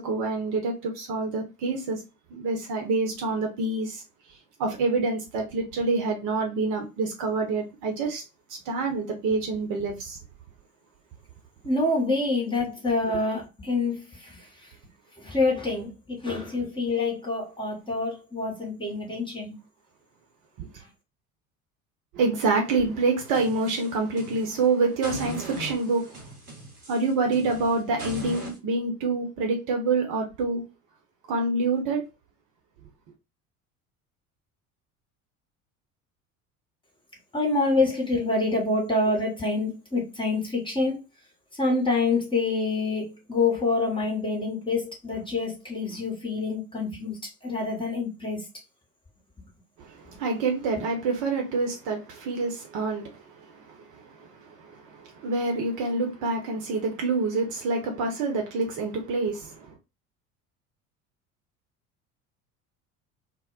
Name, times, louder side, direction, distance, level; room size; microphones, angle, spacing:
voice 1, 0.0-2.0 2.3-4.0 4.6-8.2 8.5-10.2 20.6-20.7 22.1-26.3 26.9-30.6 31.3-32.0 49.8-59.7, right 3 dB, 45° right, 0.8 m, -27 dB
voice 2, 11.6-14.4 15.2-19.5 37.3-41.0 41.6-48.4, left 3 dB, 10° left, 0.9 m, -26 dB
sound 1, 23.2-24.6 25.0-28.6, equal, 85° right, 0.9 m, -39 dB
2.1 x 2.1 x 3.7 m
figure-of-eight pair, 65°, 44 cm